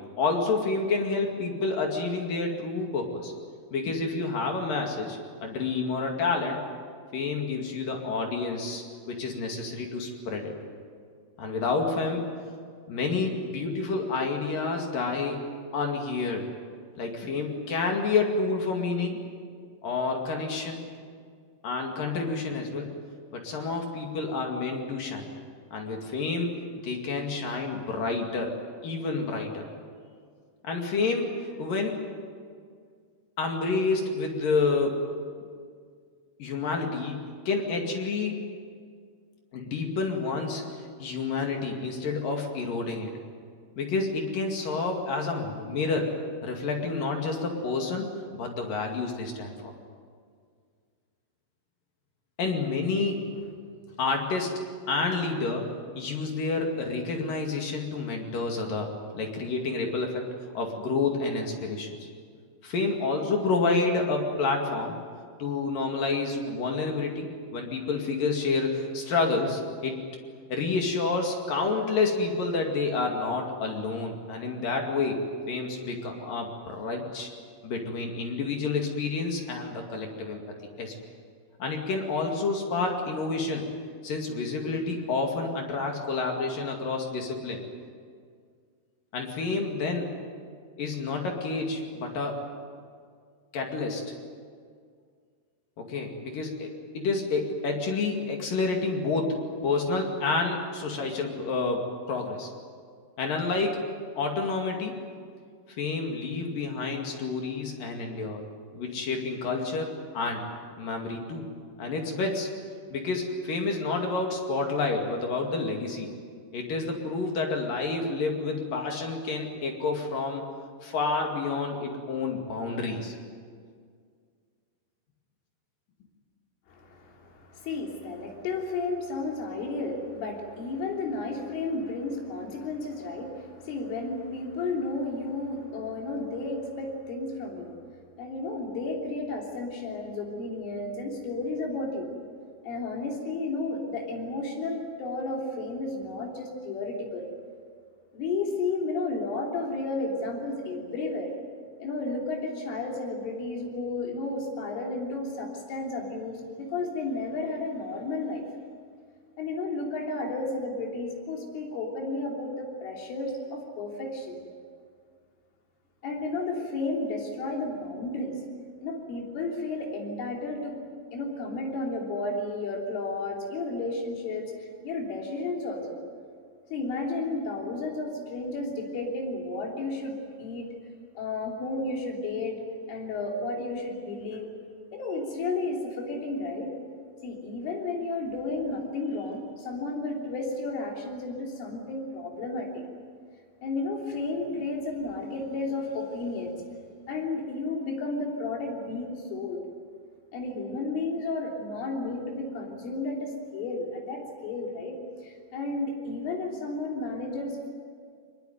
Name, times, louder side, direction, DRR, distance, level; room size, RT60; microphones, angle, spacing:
voice 1, 0.2-3.3 3.7-6.6 7.1-10.5 11.4-12.2 12.9-15.5 15.7-16.4 17.0-19.2 19.8-20.8 21.6-23.0 23.3-25.3 25.7-26.5 26.8-28.5 28.8-29.7 30.6-32.0 33.4-35.0 36.4-38.4 39.5-43.1 43.8-46.2 46.4-49.7 52.4-53.3 54.0-60.3 60.5-62.1 62.6-65.0 65.4-70.0 70.5-75.2 75.5-77.3 77.6-80.4 80.8-80.9 81.6-83.7 84.0-87.6 89.1-90.1 90.8-92.4 93.5-94.1 95.8-102.5 103.2-103.9 104.2-104.9 105.8-108.4 108.8-110.4 110.8-111.5 111.8-112.5 112.9-116.1 116.5-120.4 120.8-123.2, left 3 dB, 50° left, 2 dB, 3.5 m, -29 dB
voice 2, 126.7-137.8 138.2-142.1 142.6-147.3 148.1-151.3 151.8-158.5 159.4-164.4 166.0-168.4 168.8-170.8 171.1-176.0 176.7-180.7 181.2-182.6 182.9-184.5 184.9-186.8 187.2-192.8 193.6-196.5 197.1-199.6 200.3-205.0 205.2-207.7, left 3 dB, 85° left, 0 dB, 5.9 m, -32 dB
23.0 x 21.5 x 9.3 m, 2.1 s
omnidirectional pair, 5.5 m